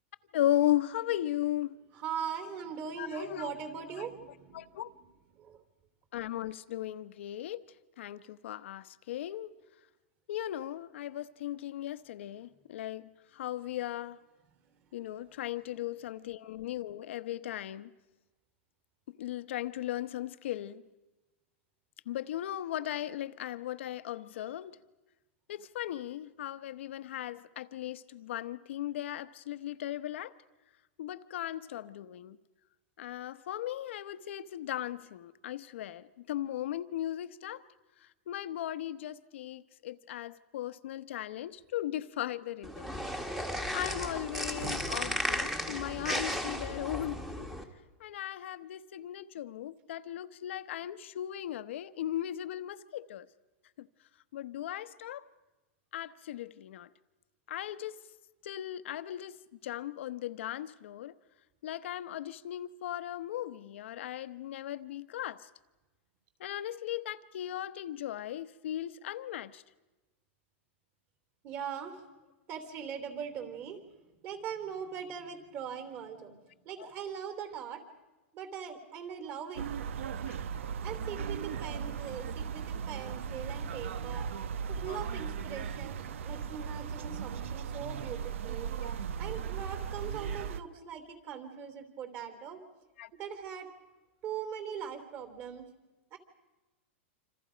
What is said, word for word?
Hello, how are you? Hi, I'm doing good. What about you? I'm also doing great. Thank you for asking. You know, I was thinking yesterday, like how we are, you know, trying to do something new every time, l- trying to learn some skill. But you know what I like I what I observed? It's funny how everyone has at least one thing they are absolutely terrible at, but can't stop doing. Uh, for me, I would say it's dancing. I swear. The moment music starts, my body just takes it as personal challenge to defy the rhythm. I'm always off beat, my eyes do their own. And I have this signature move that looks like I am shooing away invisible mosquitoes. But do I stop? Absolutely not. I'll just still I will just jump on the dance floor like I'm auditioning for a movie or I'd never be cast. And honestly, that chaotic joy feels unmatched. Yeah, that's relatable to me. Like I'm no better with drawing also. Like I love that art, but I and I love it. I sit with the pencil, sit with the pencil and paper, full of inspiration, like imagining something so beautiful. And what comes out of looks like a confused potato that had too many life problems.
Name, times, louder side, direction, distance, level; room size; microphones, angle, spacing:
voice 1, 0.3-1.7 3.0-3.5 4.0-4.1 4.5-4.9 6.1-7.6 8.0-9.5 10.3-14.2 14.9-17.9 19.2-20.8 22.1-24.8 25.5-30.3 31.0-32.4 33.0-37.6 38.3-43.0 43.7-47.5 48.0-53.3 53.8-53.9 54.3-55.2 55.9-56.9 57.5-58.0 58.4-59.4 59.6-61.1 61.6-65.5 66.4-69.6 76.8-76.9 80.2-80.4 84.9-85.0 93.0-93.1, left 12 dB, 65° left, 1.0 m, -37 dB
voice 2, 1.9-5.0 5.3-5.6 14.7-14.8 71.4-72.0 72.5-73.8 74.2-76.3 76.6-77.8 78.3-79.7 80.8-84.3 84.7-88.7 89.2-92.6 93.2-93.7 94.2-95.7 96.1-96.2, right 7 dB, 30° right, 3.2 m, -41 dB
sound 1, 41.5-42.2 42.4-42.5 44.4-45.3 46.9-47.8, right 5 dB, 45° right, 6.6 m, -48 dB
sound 2, 42.6-47.6, equal, 5° right, 1.6 m, -35 dB
sound 3, 79.6-90.6, right 7 dB, 75° right, 1.0 m, -37 dB
27.0 x 27.0 x 5.1 m
supercardioid pair, 165°, 7 cm